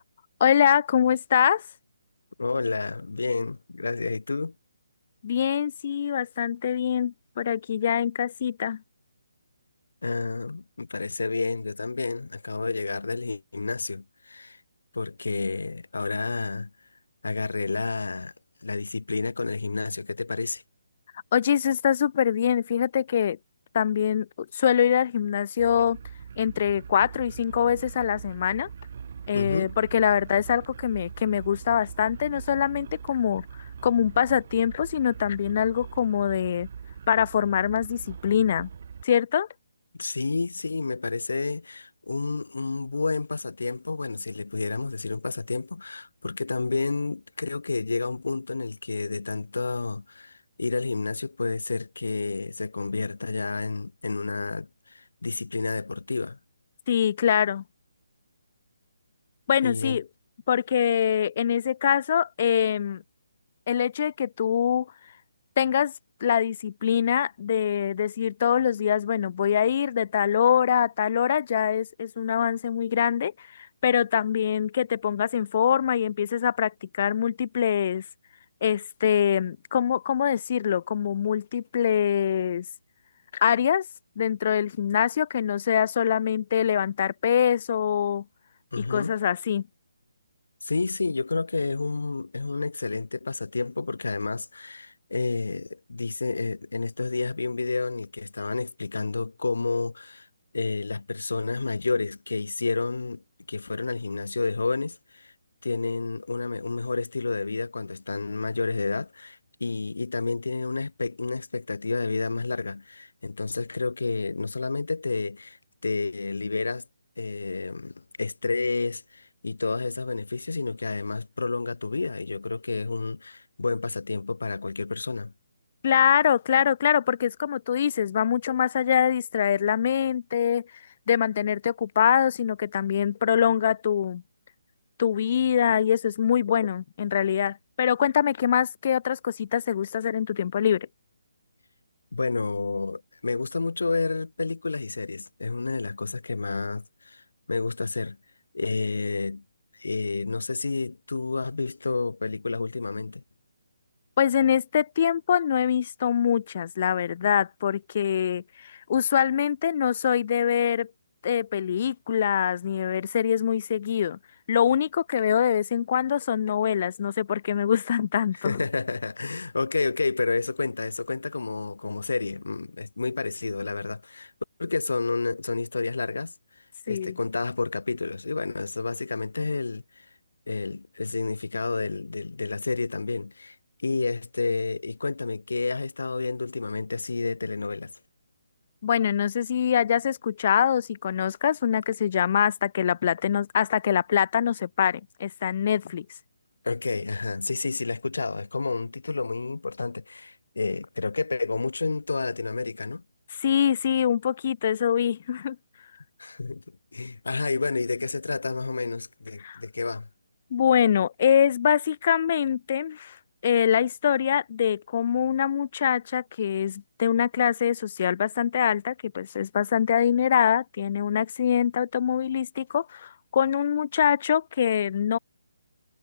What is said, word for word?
Hola, ¿cómo estás? Hola, bien, gracias. ¿Y tú? Bien, sí, bastante bien. Por aquí ya en casita. Ah, me parece bien, yo también. Acabo de llegar del gi- gimnasio porque ahora agarré la, la disciplina con el gimnasio. ¿Qué te parece? Oye, eso está súper bien. Fíjate que también suelo ir al gimnasio entre cuatro y cinco veces a la semana, eh, Ujú. porque la verdad es algo que me, que me gusta bastante, no solamente como, como un pasatiempo, sino también algo como de para formar más disciplina, ¿cierto? Sí, sí, me parece un, un buen pasatiempo, bueno, si le pudiéramos decir un pasatiempo, porque también creo que llega un punto en el que de tanto ir al gimnasio puede ser que se convierta ya en, en una disciplina deportiva. Sí, claro. Bueno, Y sí, en- porque en ese caso, em, el hecho de que tú tengas la disciplina de decir todos los días, bueno, voy a ir de tal hora a tal hora, ya es, es un avance muy grande, pero también que te pongas en forma y empieces a practicar múltiples, este, ¿cómo, cómo decirlo? Como múltiples áreas dentro del gimnasio, que no sea solamente levantar peso y Ujú. cosas así. Sí, sí, yo creo que es un, es un excelente pasatiempo porque además eh, dice, eh, en estos días vi un video en el que estaban explicando cómo eh, las personas mayores que hicieron, que fueron al gimnasio de jóvenes, tienen una me- un mejor estilo de vida cuando están mayores de edad y, y también tienen una, espe- una expectativa de vida más larga. Entonces creo que no solamente te, te liberas eh, estrés y todos esos beneficios, sino que además prolonga tu vida y yo creo que es un buen pasatiempo para cualquier persona. Claro, claro, claro, porque es como tú dices, va mucho más allá de distraer la mente, de mantenerte ocupado, sino que también prolonga tu, tu vida y eso es muy bueno en realidad. Pero cuéntame qué más, qué otras cositas te gusta hacer en tu tiempo libre. Bueno, me gusta mucho ver películas y series. Es una de las cosas que más me gusta hacer. Eh, eh, no sé si tú has visto películas últimamente. Pues en este tiempo no he visto muchas, la verdad, porque usualmente no soy de ver eh, películas ni de ver series muy seguido. Lo único que veo de vez en cuando son novelas, no sé por qué me gustan tanto. Ok, ok, pero eso cuenta, eso cuenta como, como serie. Mm, es muy parecido, la verdad. Porque son, una- son historias largas, este, Sí. contadas por capítulos. Y bueno, eso básicamente es el, el, el significado del- del- de la serie también. Y este, y cuéntame, ¿qué has estado viendo últimamente así de telenovelas? Bueno, no sé si hayas escuchado o si conozcas una que se llama Hasta que la plata nos, Hasta que la plata nos separe. Está en Netflix. Ok, ajá. Sí, sí, sí, la he escuchado. Es como un título muy importante. Eh, creo que pegó mucho en toda Latinoamérica, ¿no? Sí, sí, un poquito, eso vi. Ajá, y bueno, ¿y de qué se trata más o menos? ¿De, de qué va? Bueno, es básicamente eh, la historia de cómo una muchacha que es de una clase social bastante alta, que pues es bastante adinerada, tiene un accidente automovilístico con un muchacho que no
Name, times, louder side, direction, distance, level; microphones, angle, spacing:
voice 1, 0.4-1.6 5.2-8.8 21.3-23.4 23.7-24.3 24.5-26.0 26.4-28.7 29.3-33.5 33.8-36.7 37.1-38.7 39.0-39.5 56.9-57.6 59.5-60.0 60.5-63.0 63.7-64.9 65.6-65.9 66.2-73.3 73.6-78.0 78.6-82.6 83.3-83.9 84.2-88.2 88.8-89.6 125.8-130.7 131.1-134.2 135.0-140.9 154.2-160.9 161.2-164.2 164.5-168.6 176.9-177.2 188.8-196.1 203.4-205.6 209.4-209.6 210.5-213.2 213.4-225.2, left 9 dB, 30° left, 0.4 m, -24 dB
voice 2, 2.4-4.5 10.0-14.6 14.9-16.7 17.2-18.3 18.6-20.6 29.3-29.7 40.0-56.4 59.6-60.0 88.7-89.2 90.6-100.3 100.5-103.2 103.5-105.3 105.6-116.8 117.2-125.3 142.1-148.2 148.5-149.4 149.7-153.2 168.3-174.3 174.6-176.3 176.9-180.1 180.5-187.9 196.6-203.0 206.2-210.1, left 3 dB, 80° left, 0.7 m, -30 dB
sound 1, 25.6-39.0, right 7 dB, 35° right, 0.5 m, -41 dB
hypercardioid pair, 175°, 0 cm